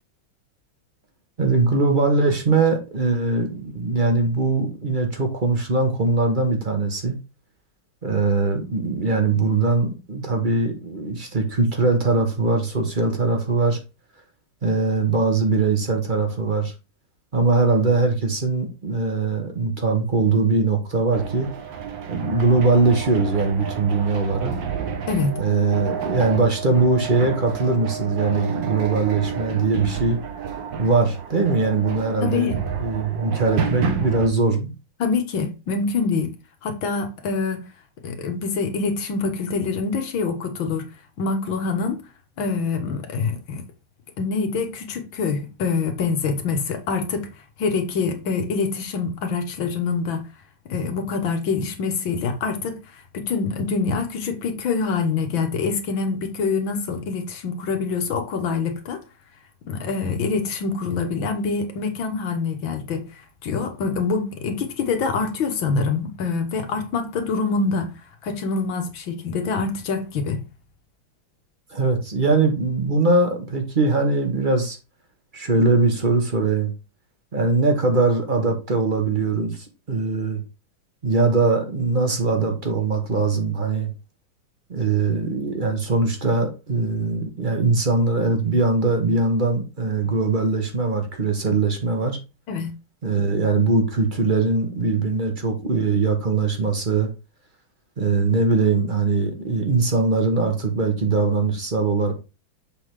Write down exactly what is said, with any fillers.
Yani globalleşme e, yani bu yine çok konuşulan konulardan bir tanesi. E, Yani buradan tabii işte kültürel tarafı var, sosyal tarafı var, e, bazı bireysel tarafı var. Ama herhalde herkesin e, mutabık olduğu bir nokta var ki globalleşiyoruz yani bütün dünya olarak. Evet. E, Yani başta bu şeye katılır mısınız? Yani globalleşme diye bir şey var değil mi? Yani bunu herhalde Tabii, e, inkar etmek biraz zor. tabii ki mümkün değil. Hatta e, e, bize iletişim fakültelerinde şey okutulur. McLuhan'ın e, e, neydi? Küçük köy e, benzetmesi. Artık her iki e, iletişim araçlarının da e, bu kadar gelişmesiyle artık bütün dünya küçük bir köy haline geldi. Eskiden bir köyü nasıl iletişim kurabiliyorsa o kolaylıkta e, iletişim kurulabilen bir mekan haline geldi diyor. E, Bu gitgide de artıyor sanırım. E, ve artmakta durumunda, kaçınılmaz bir şekilde de artacak gibi. Evet, yani buna peki hani biraz şöyle bir soru sorayım. Yani ne kadar adapte olabiliyoruz? Ee, ya da nasıl adapte olmak lazım? Hani e, yani sonuçta e, yani insanlar evet bir anda bir yandan e, globalleşme var, küreselleşme var. Evet, E, yani bu kültürlerin birbirine çok e, yakınlaşması, e, ne bileyim hani e, insanların artık belki davranışsal olarak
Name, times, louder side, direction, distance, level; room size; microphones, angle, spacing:
voice 1, 1.4-7.1 8.0-13.8 14.6-16.7 17.3-21.5 22.1-24.5 25.4-30.2 30.8-34.7 71.7-74.8 75.3-76.7 77.3-80.4 81.0-83.9 84.7-92.2 93.0-97.1 98.0-102.1, right 3 dB, 25° right, 1.5 m, -21 dB
sound 1, 21.1-34.3, right 7 dB, 70° right, 1.6 m, -30 dB
voice 2, 32.2-32.6 35.0-36.3 36.6-37.6 38.0-40.9 41.2-42.0 42.4-43.6 44.2-47.3 47.6-50.2 50.7-52.8 53.1-59.0 59.7-63.1 63.4-68.0 68.2-70.4 92.5-92.7, left 4 dB, 80° left, 2.0 m, -25 dB
6.9 x 3.8 x 4.8 m
omnidirectional pair, 2.1 m